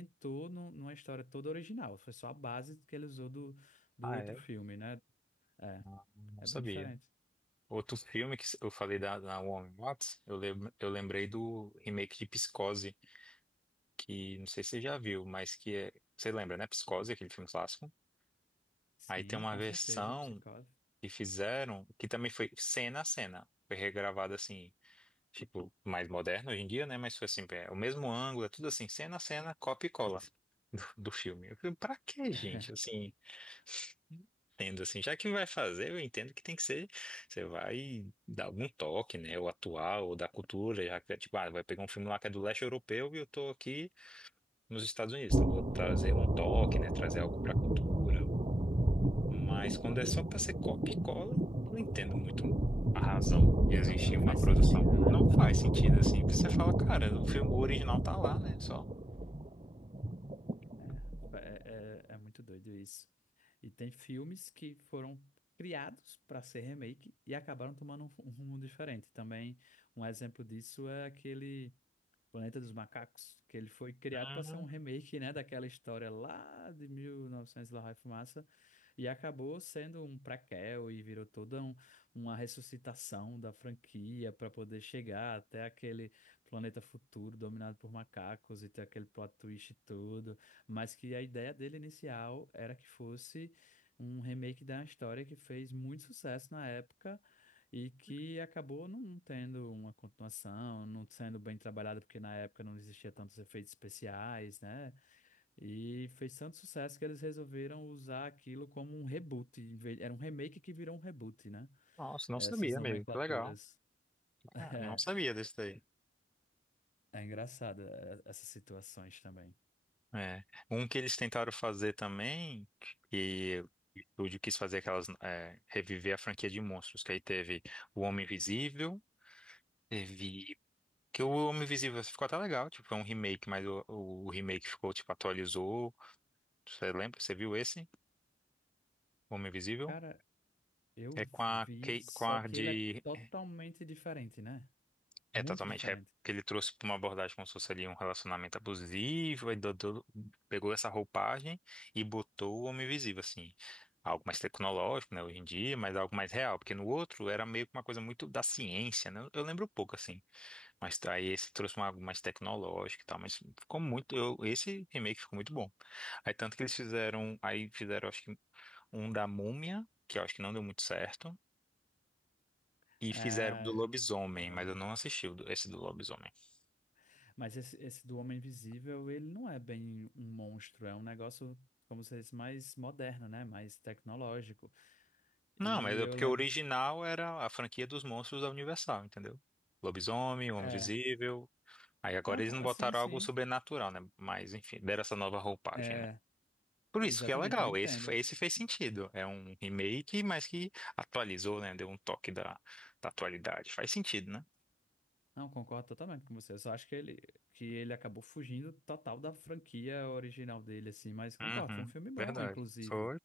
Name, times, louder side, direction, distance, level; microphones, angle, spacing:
voice 1, 0.0-5.0 5.6-5.8 6.4-7.0 19.0-20.1 20.5-20.7 32.3-32.7 53.8-55.3 60.8-63.1 63.4-65.3 65.6-71.7 72.3-113.7 114.5-115.3 117.1-119.5 139.9-140.2 141.0-142.8 143.0-144.7 145.3-146.0 173.1-173.8 174.3-174.8 177.0-185.1 185.6-186.4 190.6-190.9 192.3-193.3 195.8-196.2 197.0-198.2 205.4-207.3 207.5-213.1, left 1 dB, 45° left, 5.5 m, -45 dB
voice 2, 4.0-4.4 5.9-6.9 7.7-13.4 14.1-15.9 16.2-17.9 19.1-20.4 21.0-23.4 23.7-25.0 25.3-30.3 30.7-34.3 34.6-44.3 44.7-48.4 49.3-51.4 51.7-52.5 52.9-58.9 74.2-74.6 112.0-113.5 114.6-115.8 120.1-123.7 124.0-129.6 129.9-130.5 131.1-136.1 136.7-137.9 139.3-139.9 141.2-143.0 145.3-146.0 146.2-171.4 173.0-176.3 185.6-189.4 189.8-196.0 196.9-204.4 211.4-211.9 212.2-212.6 212.9-213.2, left 1 dB, 5° left, 2.5 m, -39 dB
sound 1, 45.3-61.5, right 1 dB, 30° right, 1.2 m, -30 dB
head